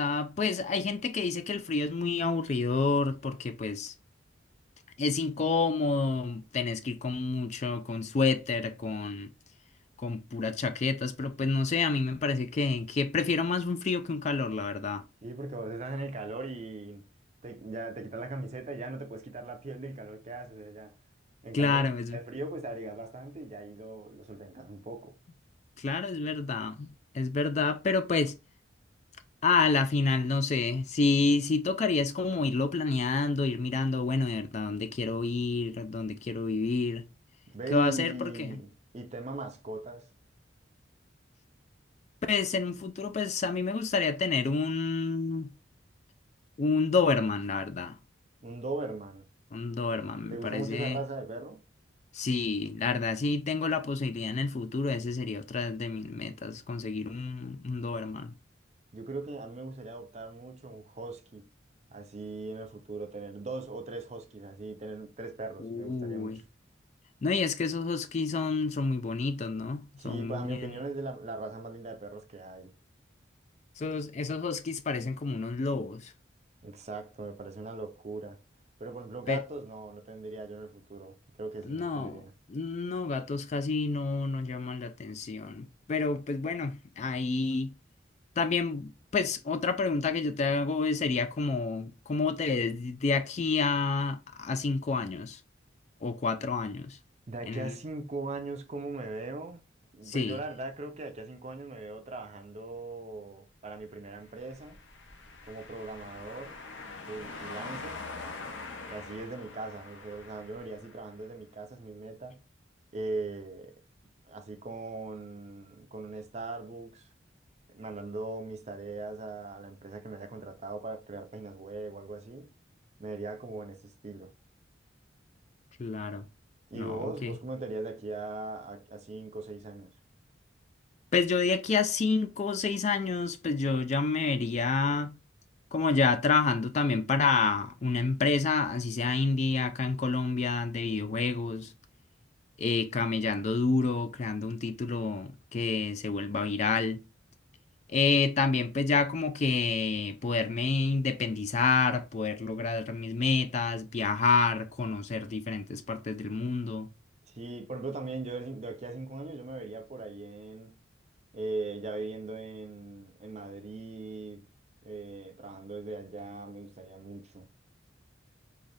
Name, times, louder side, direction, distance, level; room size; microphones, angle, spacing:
voice 1, 0.0-3.9 5.0-9.3 10.0-15.0 21.5-22.2 25.8-28.3 29.4-37.0 37.7-38.5 42.3-45.5 46.6-48.0 49.5-51.0 52.1-58.3 65.6-66.4 67.2-70.7 73.8-76.1 79.3-79.4 81.6-82.2 82.5-87.7 88.4-95.4 96.0-97.0 97.5-97.7 100.1-100.4 125.8-126.3 126.8-127.3 131.1-135.2 135.7-141.7 142.6-147.0 147.9-156.9, left 4 dB, 35° left, 0.3 m, -29 dB
voice 2, 15.2-17.0 17.4-21.0 21.4-25.2 37.5-40.1 48.4-49.2 50.3-51.7 58.9-61.5 61.9-66.4 70.0-72.7 76.6-78.4 78.8-82.3 97.3-99.6 99.9-104.8 105.4-106.6 107.1-108.0 108.9-112.4 112.9-113.8 114.3-117.1 117.7-122.5 123.0-124.3 126.7-129.9 157.3-160.8 161.3-164.5 164.8-167.5, right 2 dB, 35° right, 0.5 m, -39 dB
sound 1, 104.4-111.1, left 3 dB, 80° left, 0.8 m, -44 dB
3.9 x 2.6 x 3.3 m
head